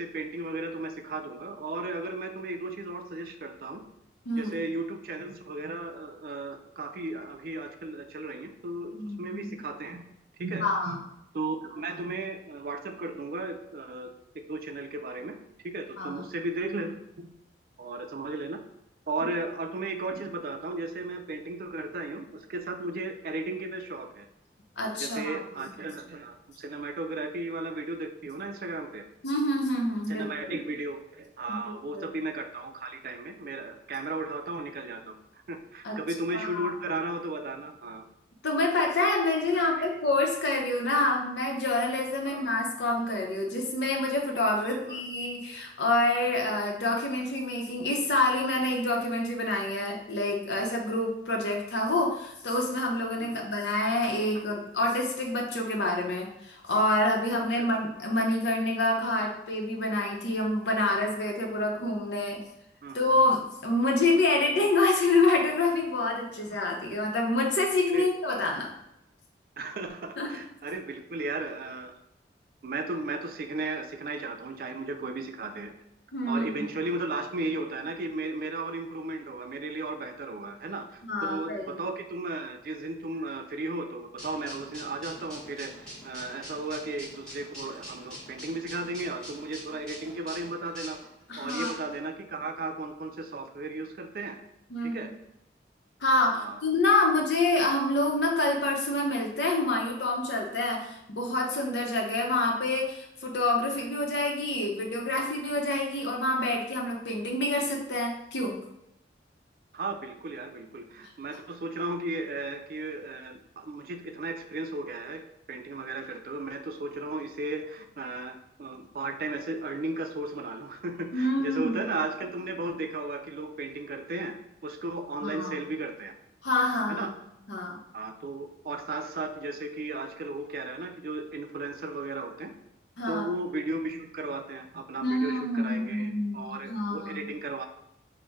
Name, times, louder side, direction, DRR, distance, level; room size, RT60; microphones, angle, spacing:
voice 1, 0.0-3.8 4.4-10.1 10.4-11.0 11.3-14.1 14.3-15.4 15.6-17.3 17.8-18.6 19.1-24.3 25.0-29.0 30.1-35.2 35.5-38.0 39.5-39.9 42.2-42.5 44.6-45.0 53.2-53.5 54.3-54.4 57.6-57.7 62.8-63.0 66.5-66.6 67.9-68.1 69.6-71.9 72.6-75.8 76.3-91.0 91.4-94.4 94.8-95.1 96.3-96.6 109.7-115.2 115.5-124.3 124.6-126.1 126.9-127.1 127.9-132.5 133.1-137.7, right 2 dB, 55° right, 6 dB, 0.3 m, -35 dB
voice 2, 8.9-9.4 10.6-10.9 16.0-16.2 24.8-25.6 29.2-30.6 31.5-32.0 35.8-36.0 36.3-36.7 38.4-62.4 62.9-68.7 70.2-70.4 76.1-76.7 81.0-81.8 91.3-91.7 94.7-95.0 96.0-108.6 121.1-121.8 125.2-125.6 126.4-127.1 127.5-127.8 133.0-133.3 135.0-137.3, left 2 dB, 80° left, 1 dB, 0.7 m, -27 dB
sound 1, 84.2-92.0, equal, 5° left, 1.0 m, -44 dB
3.5 x 2.1 x 4.0 m, 0.83 s
head